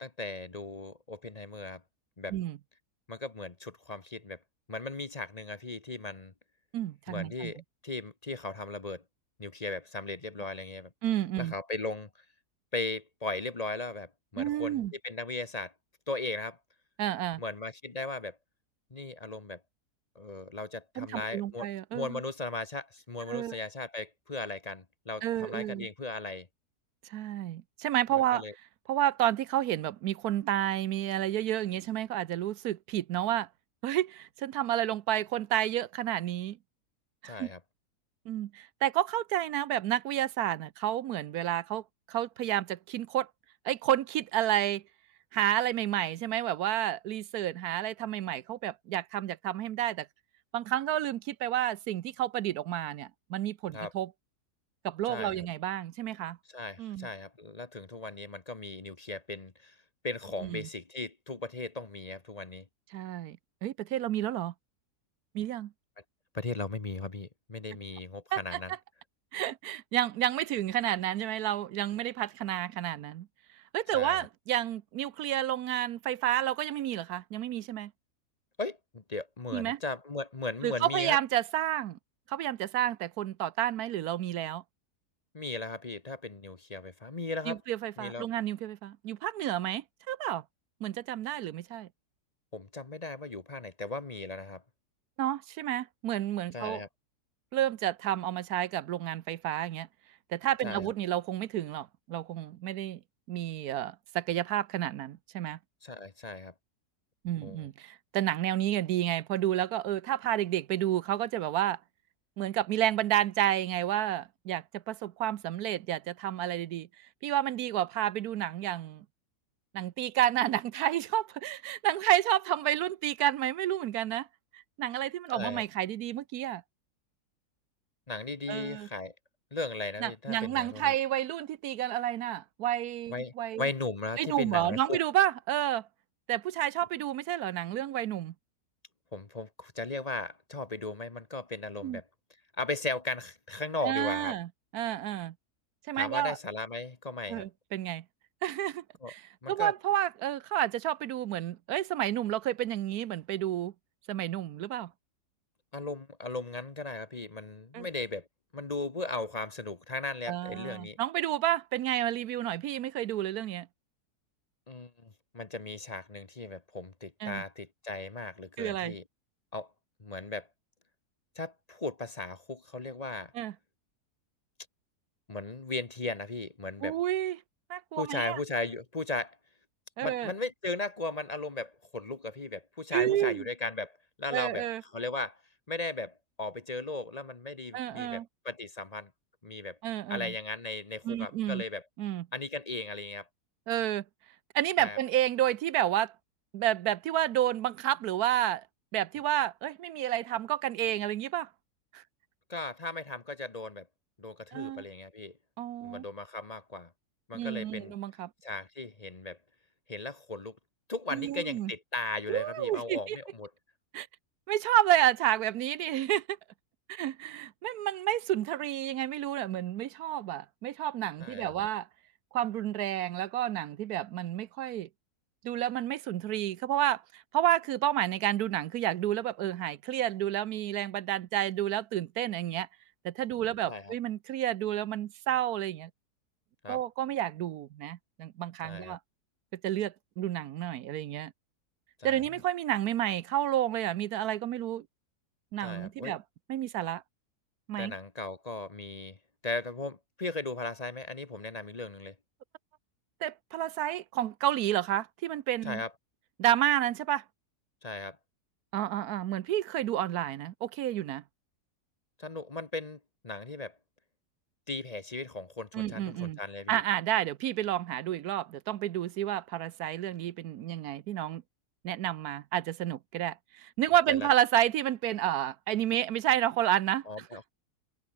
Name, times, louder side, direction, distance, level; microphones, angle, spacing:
voice 1, 0.0-1.8 2.2-2.3 3.1-4.4 4.7-6.3 7.1-9.0 9.4-10.9 11.4-12.1 12.7-15.7 16.1-16.6 17.4-18.4 18.9-19.6 20.1-21.7 21.9-26.5 28.3-28.5 37.2-37.6 53.7-53.9 55.1-55.5 56.5-59.7 60.0-62.7 66.3-68.7 73.9-74.3 78.6-81.2 85.3-87.6 88.0-88.3 92.5-94.6 96.5-96.9 100.6-100.9 105.8-106.5 107.4-107.7 125.3-125.6 128.1-129.1 129.5-130.9 133.1-135.0 139.1-142.0 142.6-144.3 145.9-147.5 149.0-149.1 149.4-149.7 155.7-158.3 158.5-161.0 164.7-169.0 169.5-169.7 170.0-170.5 171.4-173.3 175.3-177.0 178.0-179.4 180.0-184.6 184.9-185.4 185.7-189.1 189.4-189.8 190.1-191.8 192.3-193.3 194.8-195.0 202.5-203.9 204.2-205.4 205.8-206.9 207.3-207.9 208.4-209.4 209.9-210.6 210.9-213.5 221.2-221.5 233.7-233.9 236.6-236.8 238.6-239.0 242.0-242.2 245.6-246.1 247.8-249.2 249.4-252.1 255.6-255.9 257.8-258.2 262.2-263.8 264.7-266.8 274.1-274.3 277.1-277.5, left 2 dB, 25° left, 1.1 m, -37 dB
voice 2, 6.7-7.5 11.0-11.5 14.4-14.9 17.0-17.4 21.0-22.2 23.3-23.5 25.2-25.9 27.1-28.4 28.9-33.5 33.8-36.6 37.2-37.5 38.3-41.8 42.1-43.3 43.6-44.8 45.3-50.1 50.5-54.1 54.8-56.4 56.8-57.1 60.4-60.7 62.9-64.5 65.3-65.7 68.3-68.6 69.3-73.3 73.7-77.9 79.5-79.8 80.6-82.0 82.3-84.6 87.5-90.4 90.8-91.9 95.2-96.8 97.5-99.9 100.3-103.0 103.3-105.6 107.2-111.8 112.4-116.9 117.2-119.0 119.7-124.3 124.5-126.6 128.5-128.9 130.0-133.6 134.2-135.9 136.3-138.3 141.8-142.0 143.8-145.3 145.9-146.4 147.3-148.0 148.4-153.7 154.1-154.9 157.7-157.9 160.3-163.7 167.2-167.4 168.6-169.0 173.3-173.5 176.8-177.4 177.7-178.4 180.0-180.3 182.9-183.4 184.3-184.8 187.7-188.3 189.8-190.3 191.0-191.6 192.0-192.2 193.7-194.0 194.5-196.1 196.5-198.6 198.9-201.5 201.9-202.0 204.5-204.8 205.6-206.0 207.3-208.3 211.1-211.7 212.3-213.2 213.9-214.1 214.5-216.4 216.9-221.9 222.3-224.9 225.4-232.7 233.0-235.9 236.7-239.0 239.5-241.3 242.0-244.9 245.5-246.2 246.5-247.0 247.7-247.9 253.2-255.8 256.4-257.2 258.7-261.2 265.7-266.4 266.7-271.4 271.8-277.3, right 12 dB, 75° right, 1.2 m, -30 dB
omnidirectional pair, 1.7 m